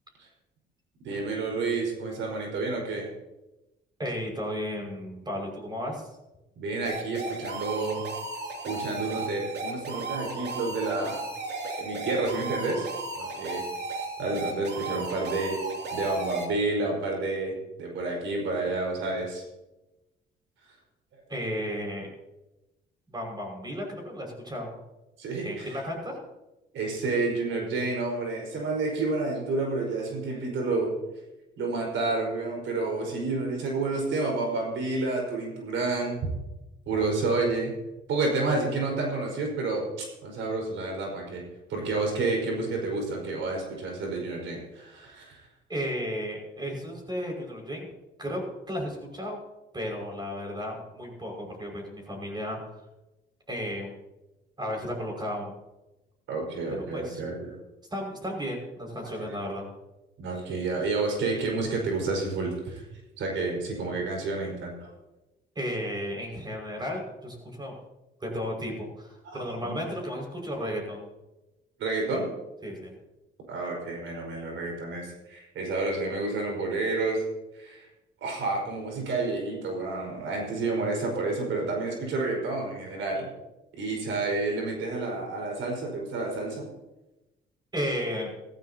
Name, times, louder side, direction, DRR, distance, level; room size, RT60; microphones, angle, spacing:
voice 1, 1.0-3.1 6.6-8.0 8.6-11.2 11.8-12.9 13.2-13.6 14.2-15.6 15.9-19.4 25.2-25.8 26.7-30.9 31.6-36.2 36.9-37.7 38.1-39.8 40.2-41.4 41.7-45.4 56.3-57.5 59.0-59.4 60.2-62.8 63.2-64.9 69.2-69.9 71.8-72.3 73.5-77.2 77.5-77.9 78.2-83.3 83.7-86.7, right 3 dB, 80° right, 0 dB, 5.0 m, -30 dB
voice 2, 4.0-6.1 21.3-22.1 23.1-24.7 25.4-26.2 45.7-47.9 48.2-49.4 49.7-52.6 53.5-53.9 54.6-55.5 56.9-57.2 57.9-59.7 65.6-67.8 68.2-71.0 72.6-72.9 87.7-88.3, equal, 20° right, 0 dB, 5.8 m, -34 dB
sound 1, 6.8-16.5, right 2 dB, 60° right, 2.9 m, -35 dB
16.0 x 15.0 x 2.9 m, 1.0 s
cardioid pair, 90°, 20 cm